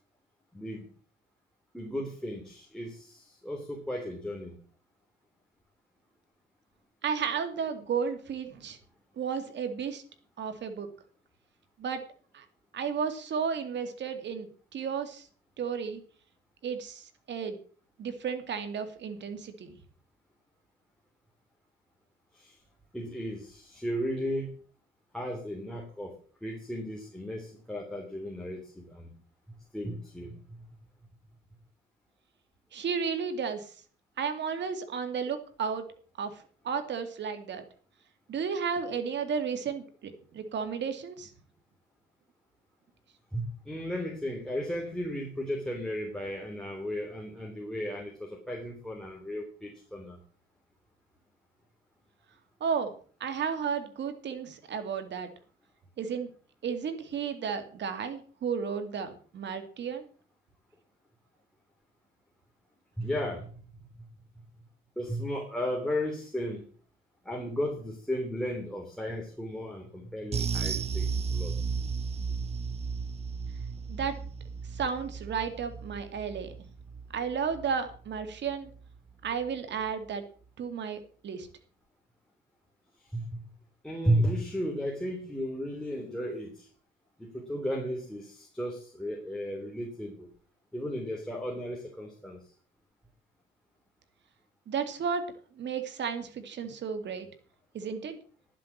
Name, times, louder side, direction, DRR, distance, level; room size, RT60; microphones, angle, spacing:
voice 1, 0.5-0.9 1.7-4.6 22.3-22.5 22.9-24.5 25.1-26.1 26.4-29.1 29.7-30.4 43.3-50.2 63.0-63.5 64.9-66.6 67.2-71.5 83.0-83.5 83.8-86.7 87.2-90.3 90.7-92.4, equal, 5° left, -1 dB, 3.4 m, -34 dB
voice 2, 7.0-8.8 9.2-10.0 10.4-10.9 11.8-12.0 12.3-12.4 12.7-15.3 15.6-16.0 16.6-17.6 18.0-19.8 32.7-33.7 34.2-35.9 36.2-37.6 38.3-41.3 52.6-52.9 53.2-55.3 56.0-56.3 56.6-60.1 73.9-74.2 74.6-76.5 77.1-78.7 79.2-80.2 80.6-81.5 94.7-97.3 97.7-98.2, right 6 dB, 65° right, 7 dB, 2.5 m, -33 dB
sound 1, 70.3-79.0 79.3-79.5 79.9-80.0, right 5 dB, 30° right, 0.6 m, -35 dB
11.5 x 7.7 x 7.3 m, 0.43 s
cardioid pair, 90°, 20 cm